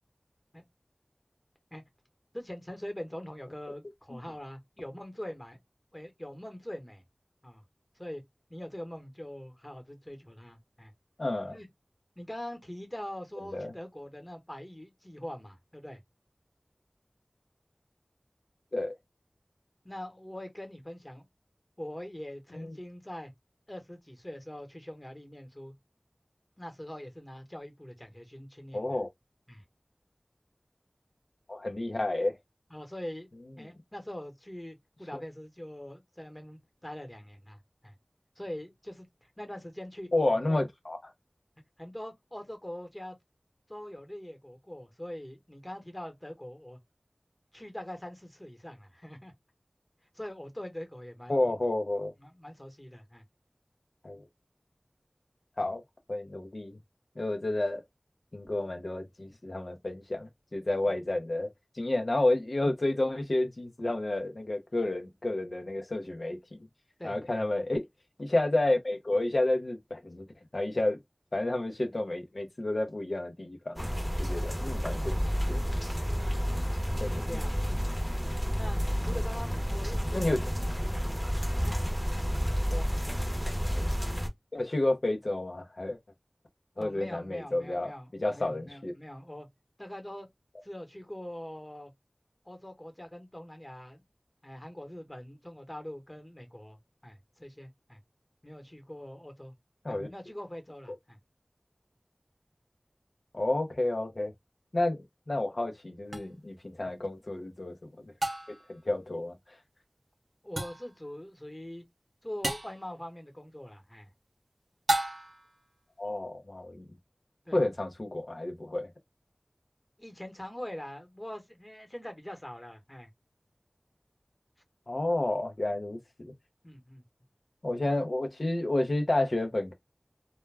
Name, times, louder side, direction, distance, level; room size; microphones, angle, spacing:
voice 1, 2.3-5.6 5.9-7.0 7.4-7.6 7.9-8.2 8.5-10.9 11.5-11.7 12.2-16.0 19.8-21.2 21.8-23.3 23.7-25.7 26.6-28.9 29.5-29.6 32.7-33.3 33.6-37.9 38.4-40.6 41.8-43.2 43.7-46.8 47.5-49.3 50.1-51.5 52.2-53.2 60.8-60.9 67.0-67.4 76.0-76.3 77.3-77.6 78.5-80.4 81.6-81.8 82.1-83.2 86.8-89.5 89.8-90.3 90.6-91.9 92.4-94.0 94.4-96.8 97.0-98.0 98.4-99.5 99.9-101.2 106.8-106.9 110.4-111.9 112.2-114.1 117.5-117.6 120.0-123.1 126.6-127.0, left 1 dB, 25° left, 1.0 m, -43 dB
voice 2, 11.2-11.6 13.5-13.7 18.7-18.9 22.6-22.7 28.7-29.1 31.5-32.3 40.1-41.1 51.3-52.1 54.0-54.2 55.6-55.8 56.1-56.8 57.2-57.8 58.3-66.4 67.0-67.9 68.2-70.2 70.5-71.0 71.3-73.8 74.2-75.2 75.5-75.6 77.0-77.2 79.0-79.2 80.1-80.4 80.8-80.9 84.5-86.0 86.8-87.9 88.2-88.9 99.8-100.1 103.3-104.3 104.7-107.7 108.7-109.4 116.0-116.9 117.5-118.9 124.9-126.3 127.6-129.7, left 2 dB, 80° left, 0.6 m, -30 dB
sound 1, 73.8-84.3, equal, ahead, 0.8 m, -30 dB
sound 2, 106.1-106.2 108.2-108.7 110.6-110.9 112.4-112.8 114.9-115.5, right 1 dB, 75° right, 0.5 m, -31 dB
2.2 x 2.1 x 3.2 m
wide cardioid pair, 45°, 0 cm